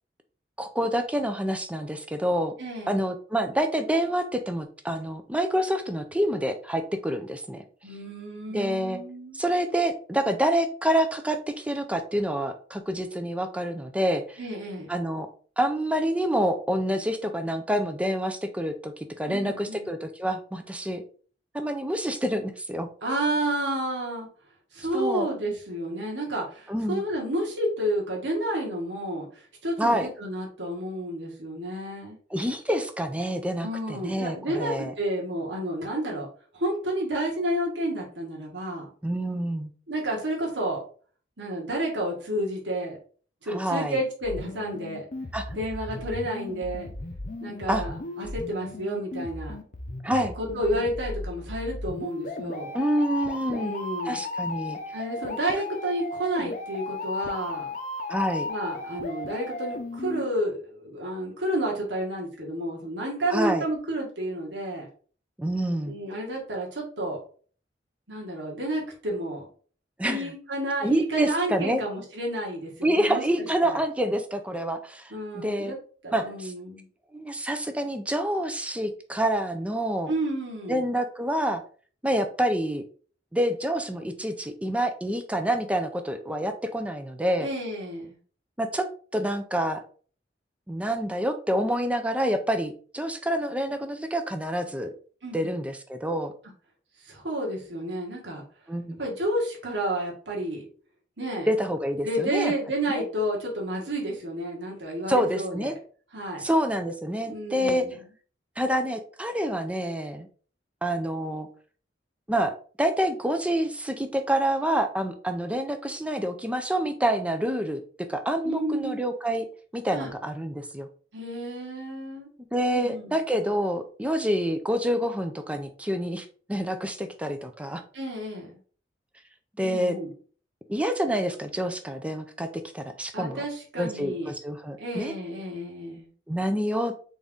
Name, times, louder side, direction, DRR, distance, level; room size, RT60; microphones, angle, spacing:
voice 1, 0.6-2.5 2.9-7.6 8.5-9.0 9.3-14.4 14.9-15.3 15.6-21.0 21.5-22.9 24.9-25.3 26.7-27.0 29.8-30.1 32.3-34.9 39.0-39.7 43.5-44.0 45.3-45.4 47.7-47.8 50.0-50.3 52.7-53.7 54.1-54.8 58.1-58.5 63.3-63.6 65.4-66.0 70.0-70.3 70.8-71.8 72.8-75.7 76.1-76.5 77.1-80.1 80.7-81.6 82.0-82.8 83.3-87.5 88.6-88.9 89.1-89.8 90.7-94.9 95.3-96.3 98.7-99.0 101.5-102.5 102.9-103.0 105.1-105.7 106.4-107.9 108.6-110.3 110.8-111.5 112.3-112.5 112.8-117.8 118.1-119.5 119.7-120.9 122.5-127.8 129.6-130.0 130.7-132.5 132.7-133.4 133.8-135.1 136.3-136.9, equal, 5° right, 7 dB, 0.5 m, -27 dB
voice 2, 2.6-3.0 7.8-9.4 14.4-14.9 19.3-19.9 23.0-24.3 24.7-32.2 33.6-36.3 36.5-38.8 39.9-40.8 41.4-43.0 43.4-45.0 45.5-46.9 47.4-49.6 50.1-52.7 53.5-54.2 54.9-57.7 58.5-64.9 65.8-67.2 68.1-69.4 70.0-73.8 75.1-75.8 76.0-76.9 80.1-80.8 87.4-88.2 95.2-95.6 97.1-98.4 99.0-100.7 101.2-101.5 102.0-105.8 106.1-106.4 107.3-108.0 118.4-119.0 119.9-120.1 121.1-122.3 122.7-123.1 127.9-128.5 129.6-130.1 133.1-134.3 134.8-136.1, right 1 dB, 80° right, -2 dB, 1.6 m, -30 dB
sound 1, 44.2-60.3, left 2 dB, 45° left, 0.7 m, -35 dB
4.0 x 3.5 x 3.6 m, 0.43 s
head